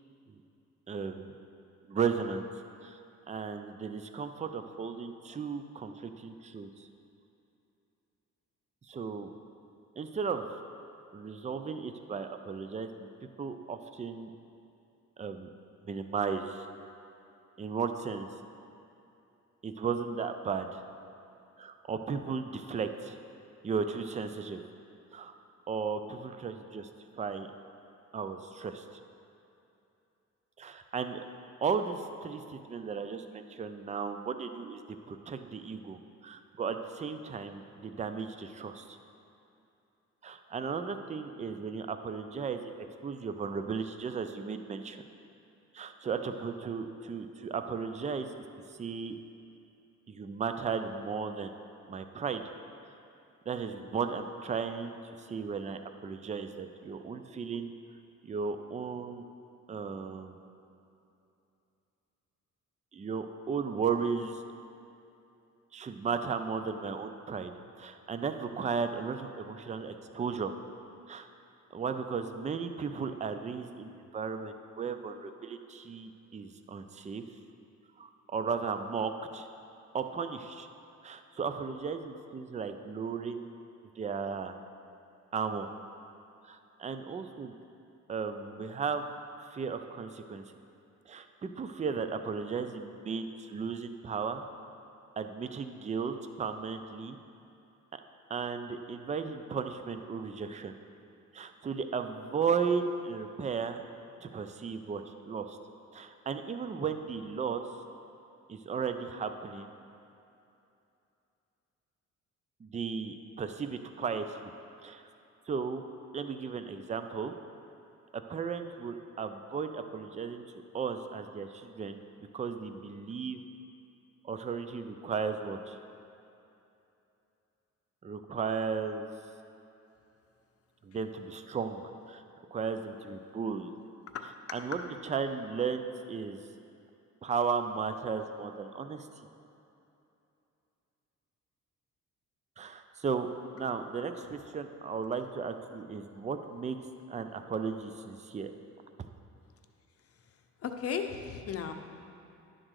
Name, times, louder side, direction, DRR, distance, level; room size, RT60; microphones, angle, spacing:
voice 1, 0.9-1.3 1.9-2.4 2.8-3.0 3.3-6.9 8.9-9.3 10.0-10.5 11.1-13.1 13.4-14.3 15.2-15.5 15.9-16.7 17.6-18.3 19.6-20.8 21.6-23.2 23.6-24.6 25.1-25.3 25.7-26.9 27.1-27.5 28.1-28.9 30.6-31.2 31.6-39.0 40.2-45.0 45.7-48.3 48.8-49.2 50.1-51.5 51.9-52.4 53.5-57.7 58.2-59.3 59.7-60.4 62.9-64.4 65.7-67.5 67.8-70.5 71.1-71.3 71.7-77.3 78.0-79.5 79.9-80.7 81.0-83.5 84.0-84.6 85.3-85.7 86.4-87.5 88.1-89.1 89.4-90.4 91.1-94.5 95.2-97.2 98.3-100.7 101.3-103.8 104.2-105.6 105.9-107.6 108.5-109.7 112.6-114.5 114.8-115.0 115.5-115.8 116.1-117.3 118.1-120.4 120.7-122.0 122.3-123.4 124.2-125.8 128.0-129.1 130.8-132.2 132.5-133.7 134.5-136.4 137.2-139.1 142.6-143.3 143.5-146.8 147.1-148.5, right 5 dB, 25° right, 8 dB, 0.4 m, -35 dB
voice 2, 134.1-134.9 150.6-151.7, left 7 dB, 50° left, 6 dB, 0.7 m, -36 dB
9.9 x 3.9 x 6.3 m, 2.8 s
cardioid pair, 90°, 30 cm